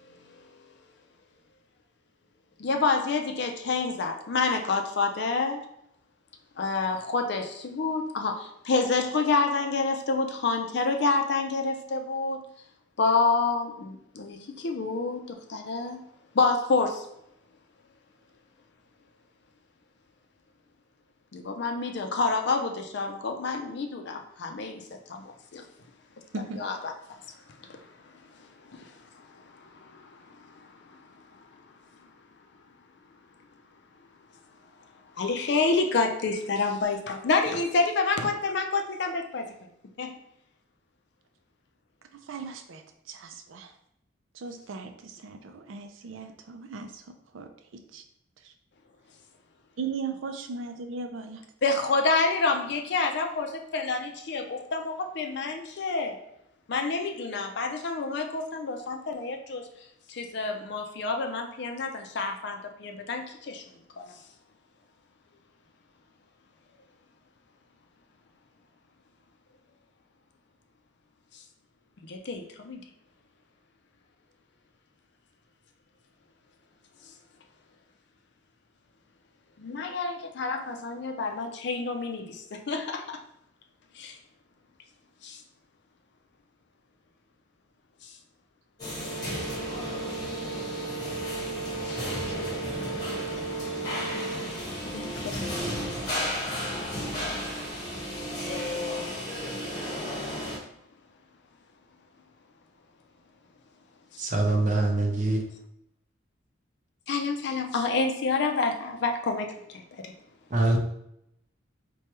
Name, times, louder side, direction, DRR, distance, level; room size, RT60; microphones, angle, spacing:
voice 1, 2.6-5.6 6.6-12.4 13.0-16.0 16.3-17.1 21.3-24.8 25.1-25.2 25.5-25.6 26.6-26.9 27.7-27.8 28.8-28.9 29.9-30.1 30.5-30.6 35.2-39.4 40.0-40.1 51.6-56.1 56.7-59.6 60.1-63.6 64.0-64.2 72.1-72.8 79.6-83.2 84.0-84.2 85.2-85.4 91.9-92.0 94.9-95.9 107.1-110.1, left 3 dB, 60° left, 4 dB, 0.4 m, -28 dB
voice 2, 42.3-42.8 43.1-43.7 44.3-47.0 47.3-47.5 47.9-48.0 49.8-51.4, right 4 dB, 80° right, 7 dB, 0.4 m, -37 dB
sound 1, 88.8-100.6, equal, 20° left, 1.0 m, -32 dB
voice 3, 104.2-105.4 110.5-110.8, right 2 dB, 40° right, 2 dB, 0.6 m, -24 dB
4.5 x 2.2 x 2.9 m, 0.77 s
head